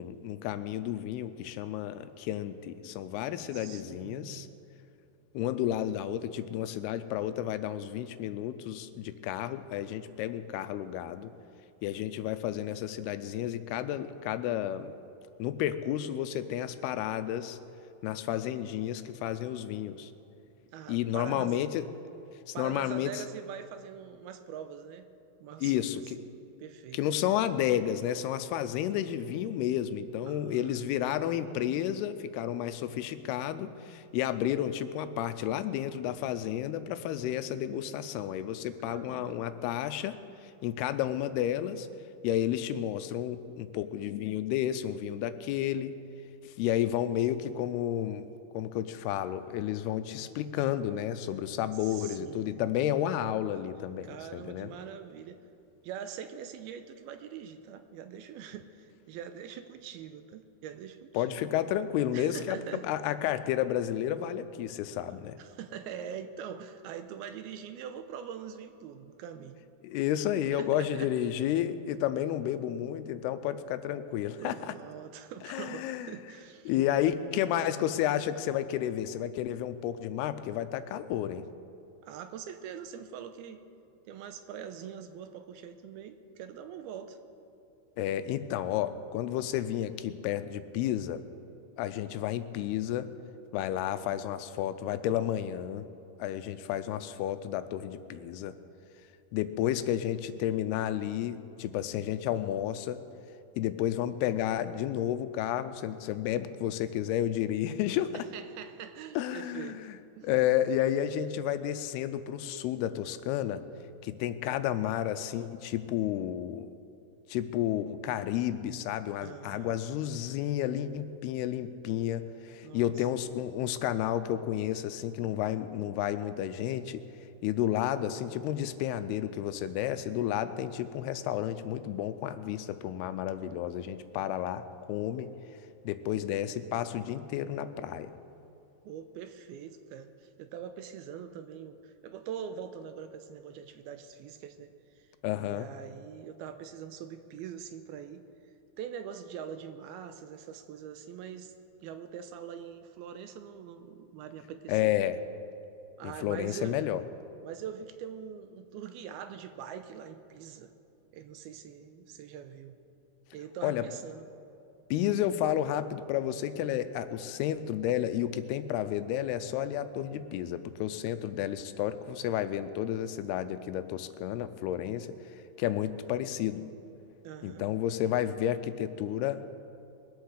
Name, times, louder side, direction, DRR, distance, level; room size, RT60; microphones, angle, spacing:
voice 1, 0.0-4.5 5.3-11.3 11.8-14.9 15.4-17.6 18.0-20.1 20.9-21.9 22.5-23.2 25.6-26.2 26.9-40.2 40.4-41.9 42.2-45.9 46.5-54.7 61.1-62.6 62.8-65.4 69.8-74.5 75.4-76.2 76.7-81.4 88.0-91.2 91.8-93.1 93.5-95.9 96.2-98.5 99.3-103.0 103.6-108.2 109.2-110.0 110.2-113.6 114.0-116.7 117.3-127.0 127.4-135.3 135.8-138.1 145.2-145.7 154.7-155.2 156.0-157.0 163.6-163.8 164.9-176.7 177.4-179.4, left 11 dB, 85° left, 11 dB, 2.6 m, -31 dB
voice 2, 3.5-4.6 20.7-21.6 22.5-25.1 25.4-26.3 26.6-27.0 30.3-30.9 38.9-39.4 51.8-52.6 54.0-55.4 55.8-61.4 62.1-62.9 65.0-69.6 70.3-71.1 74.4-76.7 82.0-83.6 84.1-87.2 108.1-109.9 110.2-110.3 119.2-119.8 122.6-123.1 138.8-144.7 145.3-148.2 148.8-151.5 151.8-155.0 156.0-156.8 157.4-160.7 161.1-162.8 163.3-164.3 177.2-177.7, right 8 dB, 80° right, 9 dB, 2.5 m, -43 dB
22.0 x 8.3 x 6.4 m, 2.7 s
omnidirectional pair, 4.7 m